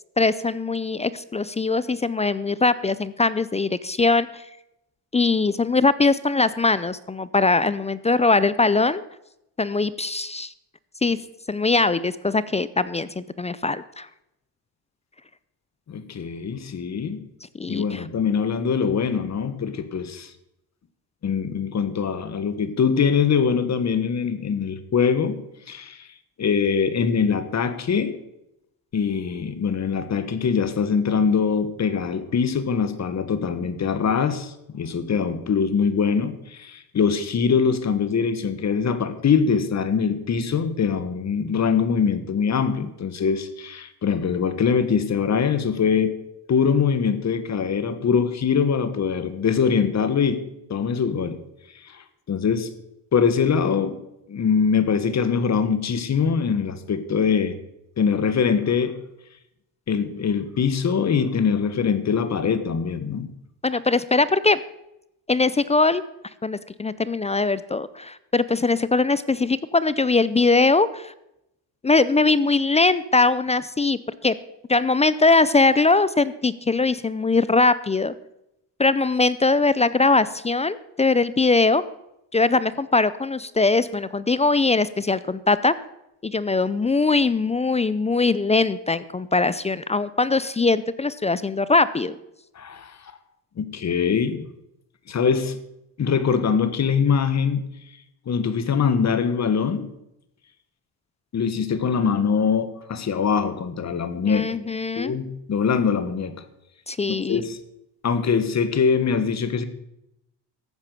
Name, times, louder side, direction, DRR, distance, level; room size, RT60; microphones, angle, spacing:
voice 1, 0.2-4.4 5.1-9.0 9.6-10.5 11.0-11.2 11.5-14.1 17.5-18.0 63.6-64.6 65.3-66.0 66.4-71.1 71.8-74.3 74.7-78.1 78.8-81.8 82.3-85.7 86.2-92.2 104.2-105.1 106.9-107.4, left 3 dB, 15° left, 17 dB, 0.4 m, -21 dB
voice 2, 15.9-17.3 17.7-20.3 21.2-25.4 25.7-26.1 26.4-28.2 28.9-46.1 46.5-50.4 50.7-51.4 51.8-52.7 53.1-54.0 54.3-57.6 58.0-59.0 59.9-63.3 92.5-93.1 93.6-94.4 95.1-95.6 96.0-97.7 98.2-99.9 101.3-104.5 105.0-106.4 107.3-107.6 108.0-109.6, left 6 dB, 35° left, 12 dB, 1.6 m, -23 dB
14.5 x 8.9 x 6.9 m, 0.84 s
cardioid pair, 105°, 46 cm